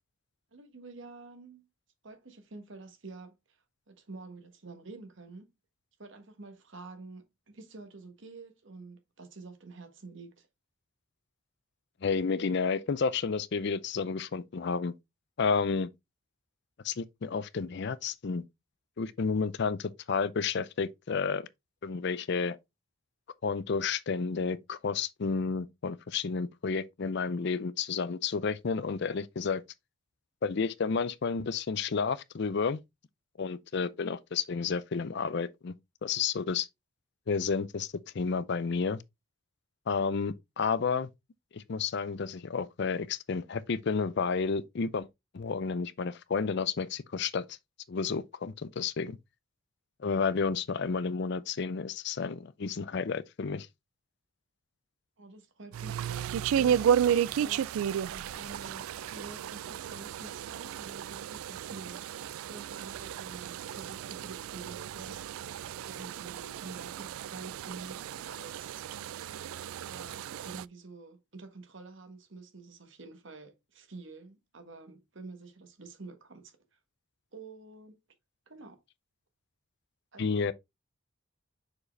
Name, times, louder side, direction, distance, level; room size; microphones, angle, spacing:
voice 1, 0.5-1.6 2.0-5.5 6.0-10.5 55.2-65.4 65.8-68.9 69.8-76.8 77.3-78.0 78.5-78.8 80.1-80.4, right 3 dB, 60° right, 1.4 m, -48 dB
voice 2, 12.0-14.9 15.4-15.9 16.8-18.5 19.0-21.5 21.8-22.6 23.4-29.6 30.4-32.8 33.4-35.7 36.0-36.7 37.3-39.0 39.9-41.1 41.5-45.1 45.3-47.6 47.9-49.2 50.0-53.7 80.2-80.5, left 5 dB, 55° left, 0.5 m, -31 dB
sound 1, 55.7-70.6, right 9 dB, 80° right, 0.3 m, -33 dB
6.6 x 4.8 x 3.2 m
head